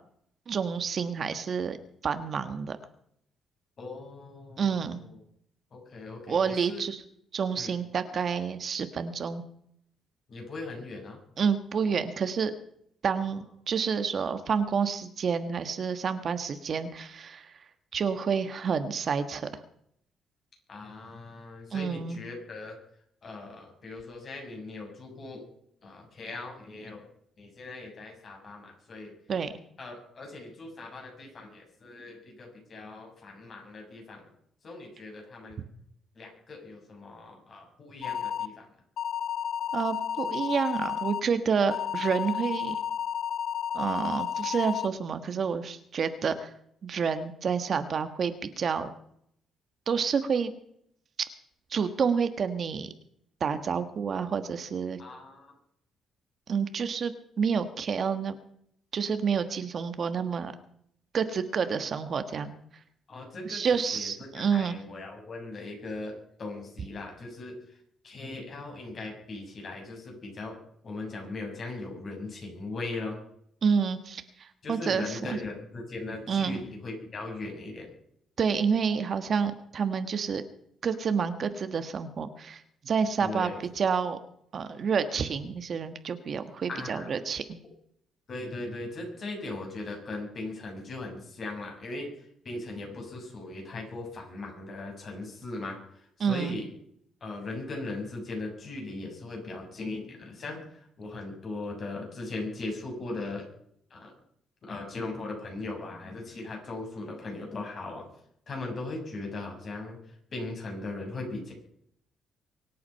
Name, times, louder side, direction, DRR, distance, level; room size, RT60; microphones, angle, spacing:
voice 1, 0.5-1.8 2.0-2.8 4.6-5.0 6.3-7.0 7.3-9.4 11.4-12.5 13.0-17.5 17.9-19.5 21.7-22.2 29.3-29.5 39.7-42.8 43.7-46.5 46.8-48.9 49.9-50.5 51.7-52.9 53.4-55.0 56.5-58.4 58.9-60.5 61.1-62.5 63.4-64.8 73.6-75.4 76.3-76.6 78.4-80.4 80.8-84.2 84.5-87.6 96.2-96.6, right 6 dB, 50° right, 10 dB, 1.4 m, -29 dB
voice 2, 3.8-5.2 5.7-6.8 7.5-7.7 10.3-11.2 20.7-22.8 23.2-25.4 25.8-27.0 27.4-29.1 29.8-34.3 34.6-35.6 36.1-38.6 55.0-55.5 63.1-66.1 66.4-67.6 68.0-70.6 70.8-73.2 74.6-77.9 83.2-83.6 86.7-87.2 88.3-96.7 97.2-103.5 103.9-104.1 104.6-108.1 108.5-110.0 110.3-111.5, left 2 dB, 45° left, 1 dB, 6.7 m, -39 dB
sound 1, 38.0-38.5 39.0-41.2 41.7-44.9, left 8 dB, 65° left, 0.9 m, -32 dB
24.5 x 8.5 x 5.7 m, 0.70 s
cardioid pair, 105°, 0 cm